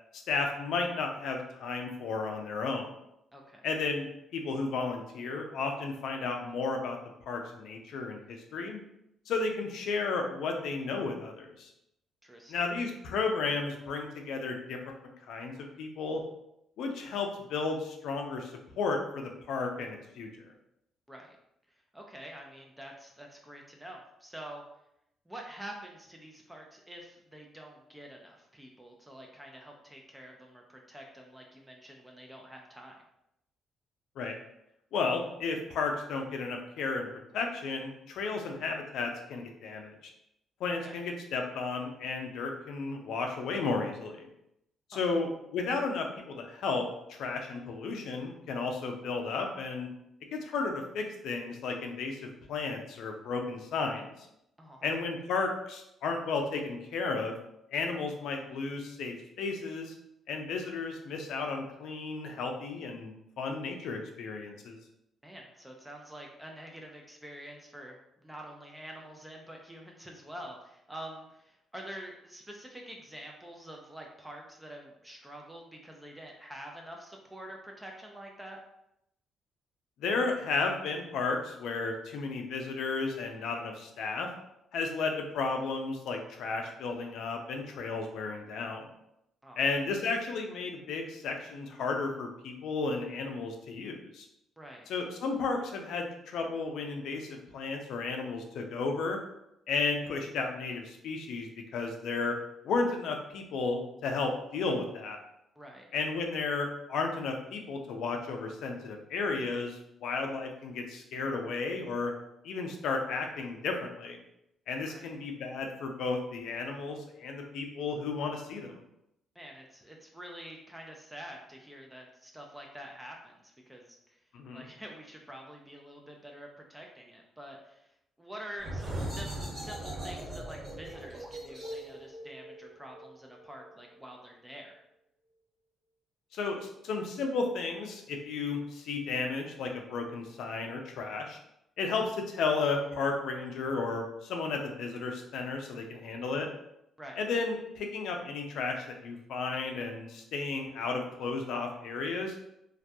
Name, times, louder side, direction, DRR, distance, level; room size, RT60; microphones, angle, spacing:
voice 1, 0.1-2.9 3.6-4.1 4.3-7.0 7.3-8.8 9.3-11.7 12.5-16.2 16.8-20.4 34.2-34.4 34.9-37.1 37.3-39.9 40.6-44.3 44.9-49.9 50.3-54.3 54.8-57.4 57.7-59.9 60.3-64.8 80.0-84.3 84.7-88.8 89.6-94.3 94.9-99.2 99.7-102.3 102.6-105.2 105.9-112.1 112.4-114.2 114.7-118.8 124.3-124.6 136.3-141.4 141.8-146.5 147.2-152.4, left 4 dB, 80° left, 3 dB, 0.4 m, -33 dB
voice 2, 3.3-3.6 12.2-12.7 21.1-21.4 21.9-24.6 25.3-33.0 40.8-41.0 44.9-45.0 54.6-54.9 65.2-78.6 89.4-89.7 94.6-94.9 105.6-105.9 114.9-115.1 119.4-124.2 124.5-134.8 147.0-147.2, right 1 dB, 10° right, 0 dB, 0.4 m, -47 dB
sound 1, 128.6-134.0, right 1 dB, 40° right, 1.3 m, -40 dB
2.2 x 2.1 x 2.6 m, 0.81 s
cardioid pair, 90°, 0 cm